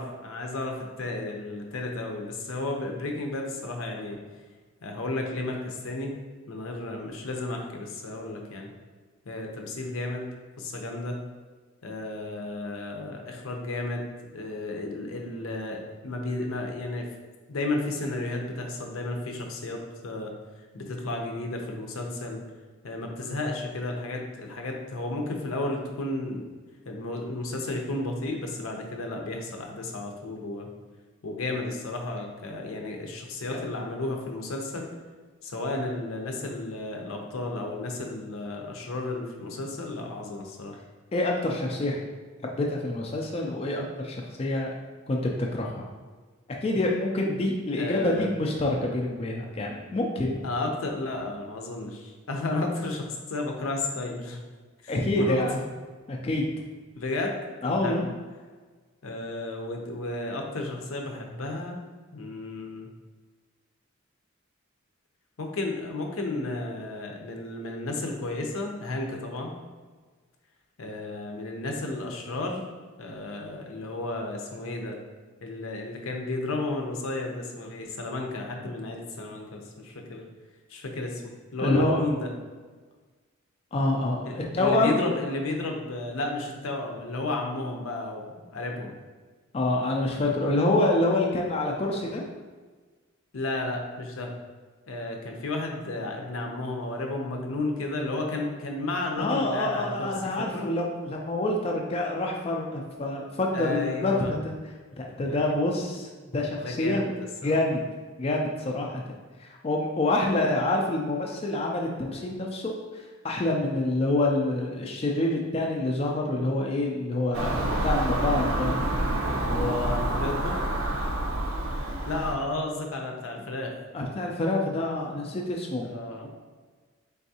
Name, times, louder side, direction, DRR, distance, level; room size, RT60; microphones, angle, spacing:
voice 1, 0.0-4.2 4.8-6.1 6.5-8.7 9.3-10.3 10.6-11.2 11.8-17.1 17.5-20.3 20.7-22.4 22.8-26.4 26.9-30.7 31.2-34.9 35.4-40.8 47.7-48.3 50.4-54.4 54.8-55.4 56.9-57.4 57.6-58.1 59.0-61.8 62.1-62.9 65.4-69.5 70.8-72.7 73.0-75.0 75.4-80.2 80.7-82.3 84.2-88.9 93.3-94.3 94.9-100.7 103.5-104.3 105.2-105.5 106.6-107.6 108.7-108.9 119.6-120.6 122.1-123.7 125.8-126.3, left 2 dB, 80° left, 2 dB, 0.6 m, -33 dB
voice 2, 41.1-42.0 42.6-44.7 45.1-45.9 46.5-50.4 54.9-55.5 56.1-56.5 57.6-58.0 81.6-82.0 83.7-85.0 89.5-92.2 99.2-104.5 105.0-107.0 107.4-107.8 108.2-112.7 113.2-118.7 119.4-119.9 123.9-125.9, left 2 dB, 30° left, -1 dB, 0.3 m, -27 dB
Car passing by / Engine, 117.3-122.3, right 1 dB, 85° right, 0.6 m, -28 dB
3.9 x 3.5 x 2.7 m, 1.4 s
head